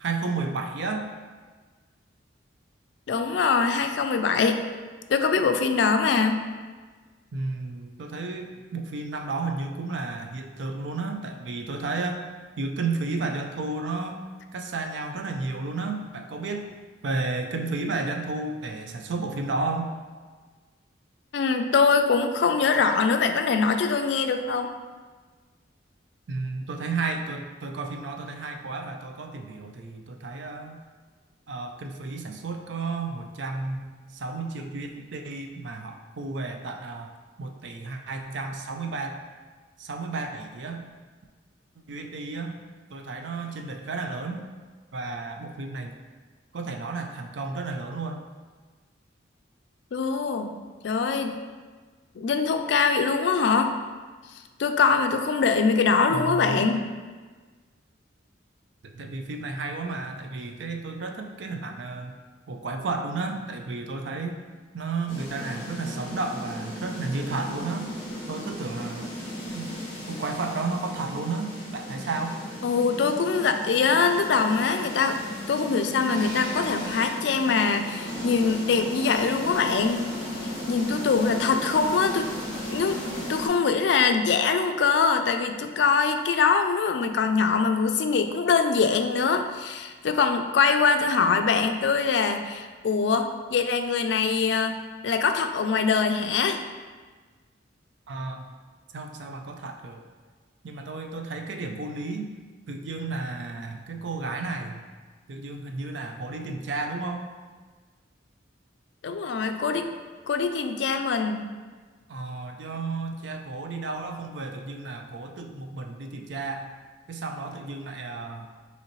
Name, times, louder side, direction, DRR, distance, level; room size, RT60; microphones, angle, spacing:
voice 1, 0.0-1.1 7.3-12.2 12.6-14.2 14.5-16.7 17.0-19.9 26.3-30.8 31.5-37.1 37.4-39.2 39.8-40.8 41.9-42.6 42.9-44.4 44.9-45.9 46.5-48.2 56.1-56.8 58.8-62.1 62.5-64.4 64.7-67.9 68.3-69.1 69.5-69.7 70.1-72.4 98.1-98.4 98.9-100.0 100.6-102.3 102.7-104.8 105.3-107.2 112.1-116.7 117.1-118.5, right 3 dB, 70° right, 4 dB, 0.5 m, -32 dB
voice 2, 3.1-4.6 5.1-6.4 21.3-24.7 49.9-50.5 50.8-51.4 52.2-53.7 54.6-56.9 72.6-75.2 75.5-80.0 80.7-82.3 82.7-83.0 83.3-94.8 95.0-96.6 109.0-109.9 110.3-111.5, left 5 dB, 65° left, 7 dB, 0.3 m, -23 dB
sound 1, 65.1-83.5, left 1 dB, 20° left, 1.3 m, -36 dB
5.4 x 3.1 x 3.0 m, 1.4 s
head